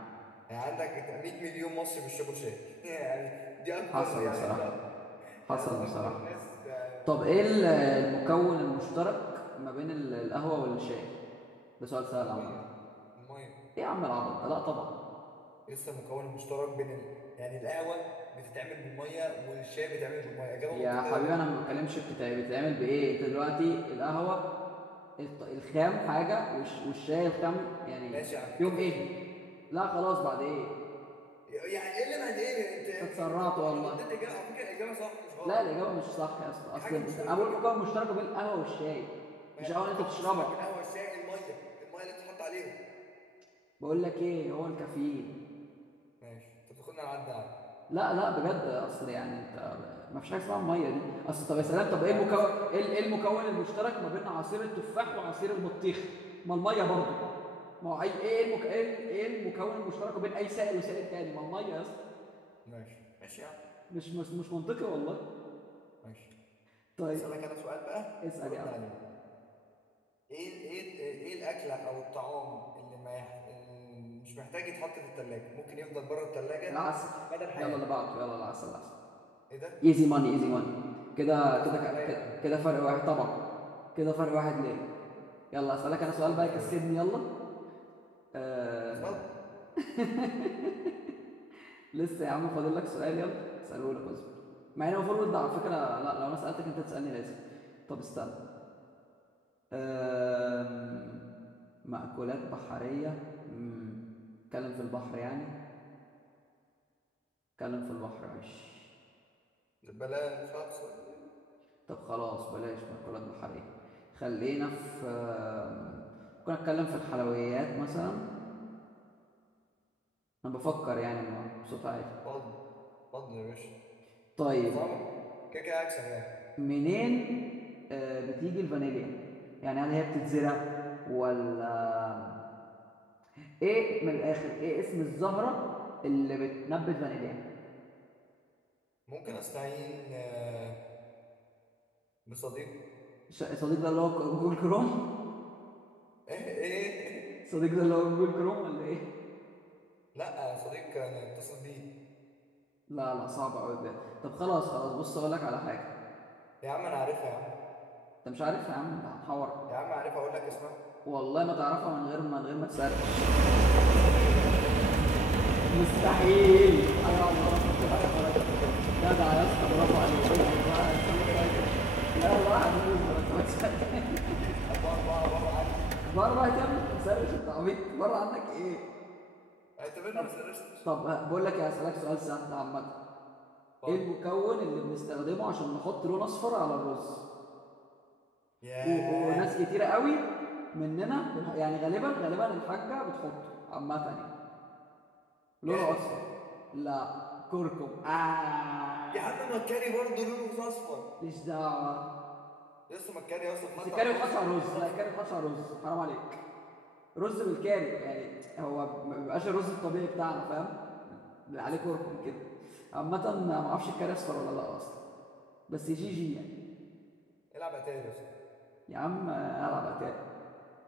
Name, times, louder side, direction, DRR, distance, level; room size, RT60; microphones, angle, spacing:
voice 1, 0.5-2.6 2.8-4.7 5.2-7.2 12.2-12.6 13.2-13.5 15.7-17.1 17.4-18.0 18.3-21.3 28.1-29.0 31.5-35.6 36.8-37.3 39.6-42.7 46.2-46.5 46.8-47.5 51.6-52.3 62.7-62.9 63.2-63.6 66.0-66.3 67.2-68.1 68.4-68.9 70.3-76.8 77.3-77.8 79.5-79.8 81.6-82.4 85.9-86.0 86.3-86.7 89.0-89.2 109.8-111.2 122.2-122.6 123.1-123.7 124.7-125.0 125.5-126.3 139.1-140.8 142.3-142.7 146.3-147.3 150.1-151.8 156.6-157.5 159.7-160.8 163.9-165.7 167.2-167.4 167.8-168.7 169.5-169.6 170.8-171.7 174.4-175.9 179.8-180.8 183.8-184.0 188.6-189.5 195.7-196.0 199.1-201.0 202.9-204.3 204.6-204.9 211.6-211.7 216.0-216.1 217.5-218.1, equal, 10° left, 0 dB, 1.6 m, -39 dB
voice 2, 3.9-4.6 5.5-6.1 7.1-9.2 9.6-11.1 11.8-12.5 13.8-14.9 20.7-24.4 25.2-28.2 28.6-28.9 29.7-30.7 33.2-34.0 35.4-39.0 39.6-40.5 43.8-45.3 47.9-56.1 56.4-57.2 57.8-61.9 63.9-65.2 67.0-67.3 68.2-68.7 76.7-76.9 77.6-78.8 79.8-80.7 81.2-82.2 82.4-83.3 84.0-84.8 85.5-87.3 88.3-89.2 89.8-90.9 91.5-93.4 93.7-94.2 94.8-97.3 97.9-98.3 99.7-101.2 101.8-103.2 103.5-104.0 104.5-105.5 107.6-108.8 111.9-113.6 114.1-114.8 115.0-116.0 116.5-118.4 120.4-122.1 124.4-124.8 126.6-127.4 127.9-129.1 129.6-130.6 131.0-132.3 133.4-135.6 136.0-137.4 143.3-145.0 147.5-149.0 152.9-153.9 154.2-155.8 158.2-159.5 161.1-163.3 165.3-168.3 169.0-171.7 172.1-174.5 176.1-178.8 180.1-180.3 180.9-182.8 183.9-187.2 188.8-190.2 190.7-193.3 193.7-194.2 195.6-196.0 196.7-197.1 197.5-199.2 201.2-202.1 204.0-206.2 207.2-208.3 208.6-210.7 211.1-211.2 211.5-212.4 212.9-214.8 215.7-216.4 218.9-220.1, equal, 10° right, -5 dB, 0.9 m, -32 dB
sound 1, 162.8-177.4, right 2 dB, 35° right, 0.5 m, -28 dB
29.5 x 13.5 x 2.3 m, 2.5 s
head